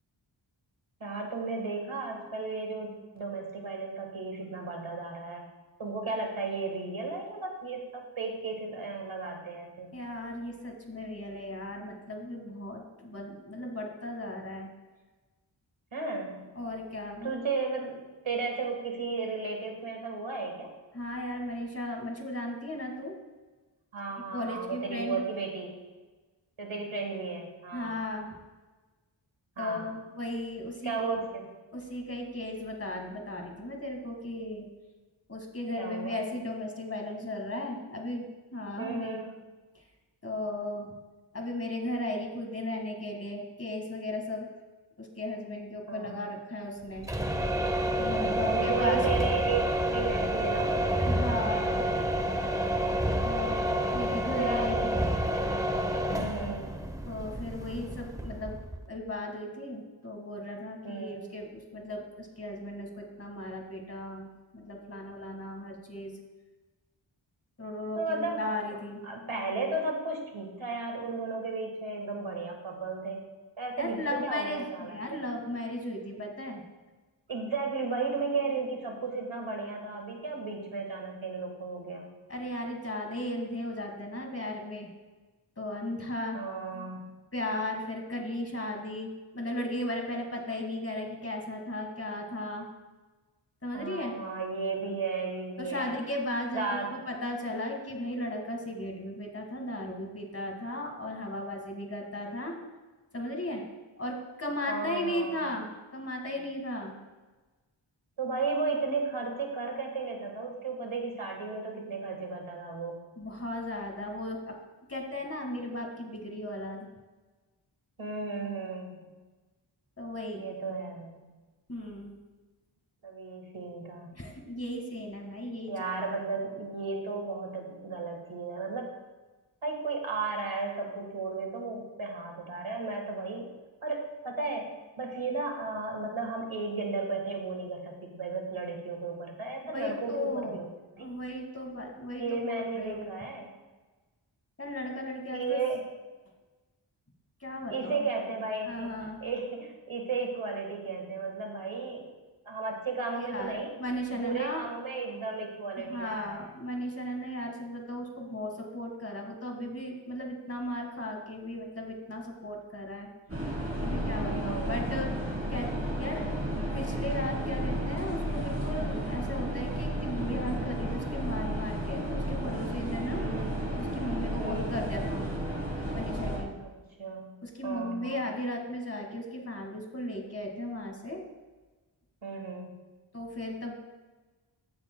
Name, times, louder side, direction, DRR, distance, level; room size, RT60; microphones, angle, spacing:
voice 1, 1.0-5.5 5.8-10.0 15.9-16.5 17.2-18.0 18.2-20.7 23.9-25.7 26.6-28.0 29.6-29.9 30.8-31.5 35.8-36.2 38.8-39.3 45.9-46.3 48.2-51.1 54.3-54.8 56.1-56.8 60.8-61.2 67.9-68.4 69.0-73.3 73.6-75.2 77.3-82.1 86.3-87.1 93.7-96.0 96.5-97.0 102.2-102.3 104.7-105.5 108.2-113.0 118.0-119.1 120.4-121.2 123.0-124.2 125.7-128.9 129.6-133.5 133.8-134.7 135.0-140.7 141.0-141.1 142.1-143.5 145.3-145.9 147.7-148.9 149.2-152.1 152.4-153.7 154.1-156.5 164.2-164.9 173.1-173.5 174.4-174.7 176.6-176.7 177.0-177.4 177.6-178.3 182.2-182.8, right 4 dB, 85° right, 2 dB, 1.6 m, -34 dB
voice 2, 9.9-14.7 16.6-17.3 20.9-23.2 24.3-25.2 27.7-28.3 29.6-30.9 31.7-34.7 35.3-39.2 39.8-39.9 40.2-40.9 41.3-44.5 45.0-47.1 48.0-49.0 51.0-51.9 53.2-53.5 53.9-55.0 57.1-58.6 58.8-66.2 67.6-69.1 73.8-76.6 82.3-84.9 85.6-86.4 87.3-92.7 93.6-94.2 95.6-102.6 103.1-103.6 104.0-106.9 113.2-114.6 114.9-116.9 120.0-120.4 121.7-122.2 124.1-126.2 139.6-140.6 141.0-143.1 144.6-145.6 147.4-148.1 148.6-149.2 153.1-154.7 155.8-163.1 163.8-165.1 165.5-166.3 166.7-173.3 173.7-175.3 175.9-176.6 177.4-181.2 183.1-183.7, left 1 dB, 30° left, 2 dB, 1.8 m, -36 dB
sound 1, 47.0-58.9, right 1 dB, 5° right, 0.7 m, -29 dB
sound 2, 163.3-176.4, right 1 dB, 30° right, 2.9 m, -32 dB
15.0 x 6.9 x 2.2 m, 1.2 s
wide cardioid pair, 50°, 46 cm